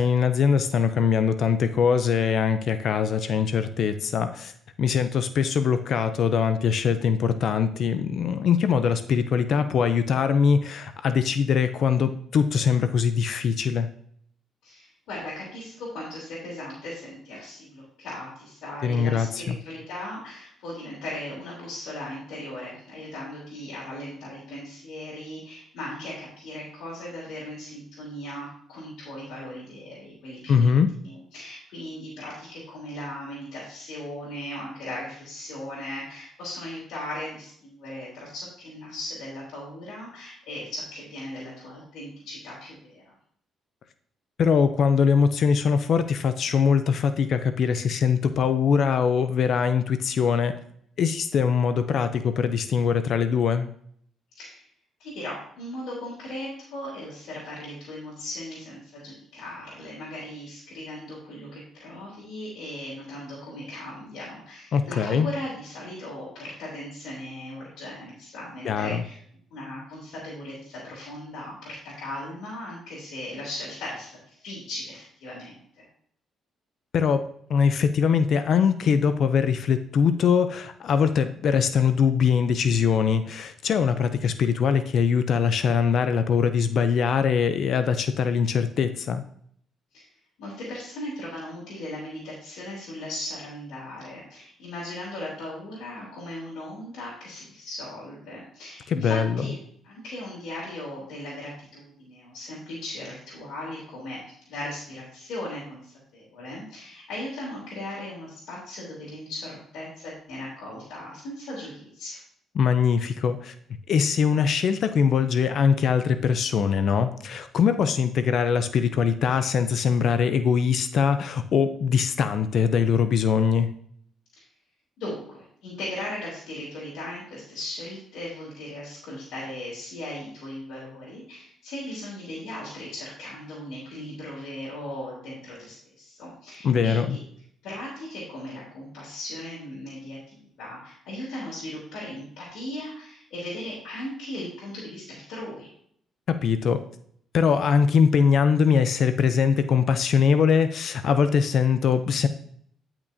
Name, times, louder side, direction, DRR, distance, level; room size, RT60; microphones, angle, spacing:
voice 1, 0.0-4.5 4.8-13.9 18.8-19.6 30.5-30.9 44.4-50.5 51.0-53.7 64.7-65.3 68.7-69.0 76.9-77.2 77.5-89.2 98.9-99.4 112.6-113.5 113.9-123.7 136.6-137.2 146.3-146.8 147.3-152.3, left 6 dB, 65° left, 11 dB, 0.5 m, -22 dB
voice 2, 14.6-43.1 54.3-54.6 55.0-69.2 69.5-75.9 89.9-90.0 90.4-99.6 99.8-112.2 124.3-124.4 125.0-137.2 137.6-145.7, left 1 dB, 85° left, -8 dB, 2.9 m, -38 dB
10.5 x 5.9 x 2.7 m, 0.64 s
cardioid pair, 90°, 0 cm